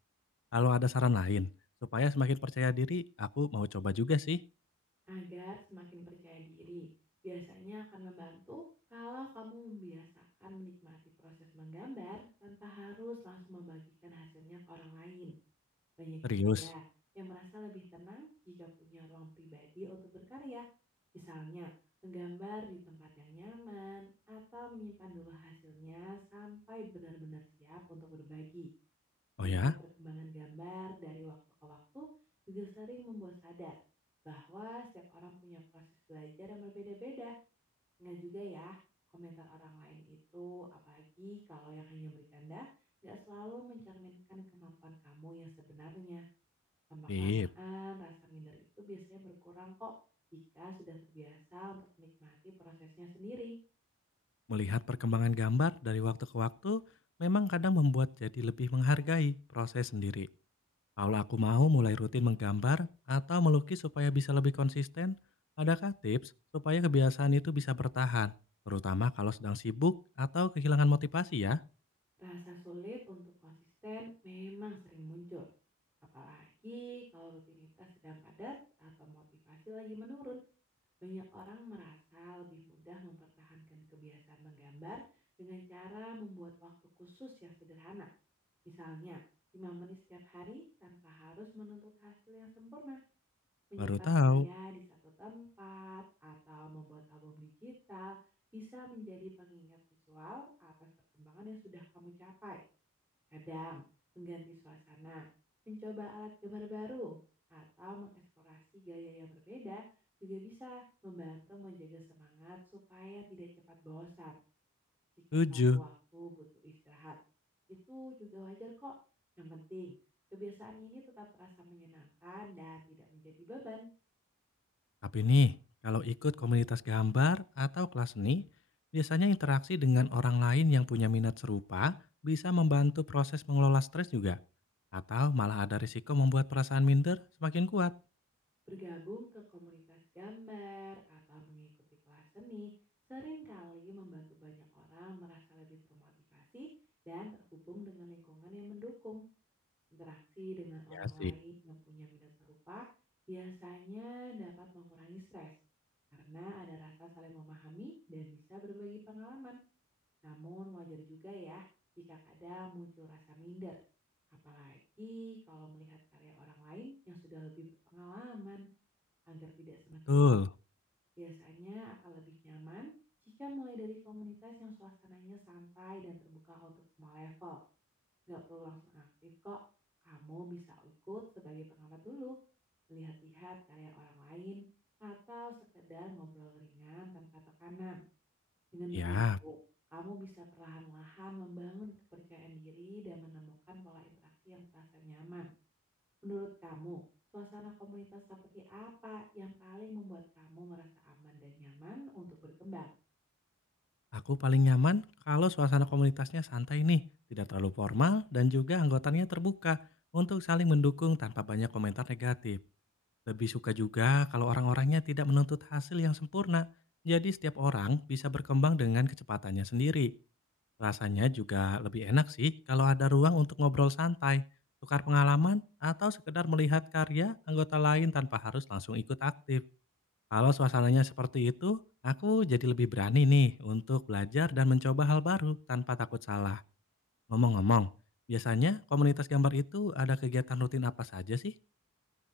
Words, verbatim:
Kalau ada saran lain, supaya semakin percaya diri, aku mau coba juga sih. Agar semakin percaya diri, biasanya akan membantu kalau kamu membiasakan menikmati proses menggambar tanpa harus langsung membagikan hasilnya ke orang lain. Banyak Serius? juga yang merasa lebih tenang jika punya ruang pribadi untuk berkarya. Misalnya, menggambar di tempat yang nyaman atau menyimpan dulu hasilnya sampai benar-benar siap untuk berbagi. Oh Melihat ya? perkembangan gambar dari waktu ke waktu juga sering membuat sadar bahwa setiap orang punya proses belajar yang berbeda-beda. Nggak juga ya, komentar orang lain itu, apalagi kalau yang hanya bercanda, nggak selalu mencerminkan kemampuan kamu yang sebenarnya. Sip. Lama-kelamaan, rasa minder itu biasanya berkurang kok jika sudah terbiasa untuk menikmati prosesnya sendiri. Melihat perkembangan gambar dari waktu ke waktu memang kadang membuat jadi lebih menghargai proses sendiri. Kalau aku mau mulai rutin menggambar atau melukis supaya bisa lebih konsisten, adakah tips supaya kebiasaan itu bisa bertahan? Terutama kalau sedang sibuk atau kehilangan motivasi ya? Rasa sulit untuk konsisten memang sering muncul, apalagi kalau rutinitas sedang padat atau motivasi lagi menurun. Banyak orang merasa lebih mudah mempertahankan kebiasaan menggambar dengan cara membuat waktu khusus yang sederhana. Misalnya, lima menit setiap hari tanpa harus menuntut hasil yang sempurna. Baru Menyimpan tahu. karya di satu tempat atau membuat album digital bisa menjadi pengingat visual atas perkembangan yang sudah kamu capai. Kadang, mengganti suasana, mencoba alat gambar baru, atau mengeksplorasi gaya yang berbeda juga bisa membantu menjaga semangat supaya tidak cepat bosan. Jika Tujuh. sewaktu butuh istirahat, itu juga wajar kok. Yang penting, kebiasaan ini tetap terasa menyenangkan dan tidak menjadi beban. Tapi nih, kalau ikut komunitas gambar atau kelas seni, biasanya interaksi dengan orang lain yang punya minat serupa bisa membantu proses mengelola stres juga. Atau malah ada risiko membuat perasaan minder semakin kuat. Bergabung ke komunitas gambar atau mengikuti kelas seni seringkali membantu banyak orang merasa lebih termotivasi dan terhubung dengan lingkungan yang mendukung. Interaksi dengan Ya orang sih. lain yang punya minat serupa biasanya dapat mengurangi stres karena ada rasa saling memahami dan bisa berbagi pengalaman. Namun wajar juga ya jika kadang muncul rasa minder. Apalagi kalau melihat karya orang lain yang sudah lebih berpengalaman. Agar tidak semakin Betul. biasanya akan lebih nyaman jika mulai dari komunitas yang suasananya santai dan terbuka untuk semua level. Gak perlu langsung aktif kok. Kamu bisa ikut sebagai pengamat dulu, melihat-lihat karya orang lain, atau sekedar ngobrol ringan tanpa tekanan. Dengan Ya, begitu, kamu bisa perlahan-lahan membangun kepercayaan diri dan menemukan pola interaksi yang terasa nyaman. Menurut kamu, suasana komunitas seperti apa yang paling membuat kamu merasa aman dan nyaman untuk berkembang? aku paling nyaman kalau suasana komunitasnya santai nih, tidak terlalu formal dan juga anggotanya terbuka untuk saling mendukung tanpa banyak komentar negatif. Lebih suka juga kalau orang-orangnya tidak menuntut hasil yang sempurna, jadi setiap orang bisa berkembang dengan kecepatannya sendiri. Rasanya juga lebih enak sih kalau ada ruang untuk ngobrol santai, tukar pengalaman, atau sekedar melihat karya anggota lain tanpa harus langsung ikut aktif. Kalau suasananya seperti itu, aku jadi lebih berani nih untuk belajar dan mencoba hal baru tanpa takut salah. Ngomong-ngomong, biasanya komunitas gambar itu ada kegiatan rutin apa saja sih?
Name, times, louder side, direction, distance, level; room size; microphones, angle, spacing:
voice 1, 0.5-1.5 1.9-4.4 16.2-16.7 29.4-29.7 47.1-47.5 54.5-56.8 57.2-60.3 61.0-65.2 65.6-66.2 66.5-68.3 68.7-71.6 93.8-94.5 115.3-115.8 125.1-125.6 125.8-128.4 128.9-131.9 132.2-134.4 134.9-137.9 151.0-151.3 170.1-170.5 188.9-189.4 204.1-207.0 207.3-209.8 210.1-212.6 213.3-216.7 217.0-220.1 220.8-224.4 224.8-229.6 230.3-236.6 237.3-237.9 238.3-241.5, left 4 dB, 60° left, 0.6 m, -29 dB
voice 2, 5.1-6.9 7.2-8.6 8.9-15.3 16.0-16.8 17.1-20.7 21.1-21.7 22.0-28.7 29.4-31.4 31.6-32.1 32.5-33.8 34.2-37.4 38.0-38.8 39.1-42.7 43.0-46.2 46.9-49.9 50.3-53.6 72.2-75.5 76.1-80.4 81.0-86.7 87.0-88.1 88.6-89.2 89.5-93.0 93.7-94.8 95.2-98.2 98.5-99.8 100.1-100.9 101.1-102.6 103.3-103.8 104.2-105.3 105.7-107.2 107.5-109.8 110.2-112.6 112.9-114.4 115.3-117.2 117.9-118.9 119.4-119.9 120.3-123.9 138.7-141.7 142.1-142.7 143.1-146.7 147.1-149.2 149.9-152.9 153.3-155.5 156.1-159.6 160.2-161.6 162.0-163.8 164.3-168.7 169.3-170.2 171.2-172.9 173.2-177.6 178.3-179.6 180.0-182.4 182.9-184.6 185.0-187.3 187.6-188.0 188.7-189.6 189.9-195.5 196.2-197.0 197.3-203.0, equal, 10° right, 3.9 m, -49 dB
17.5 x 10.5 x 2.6 m
head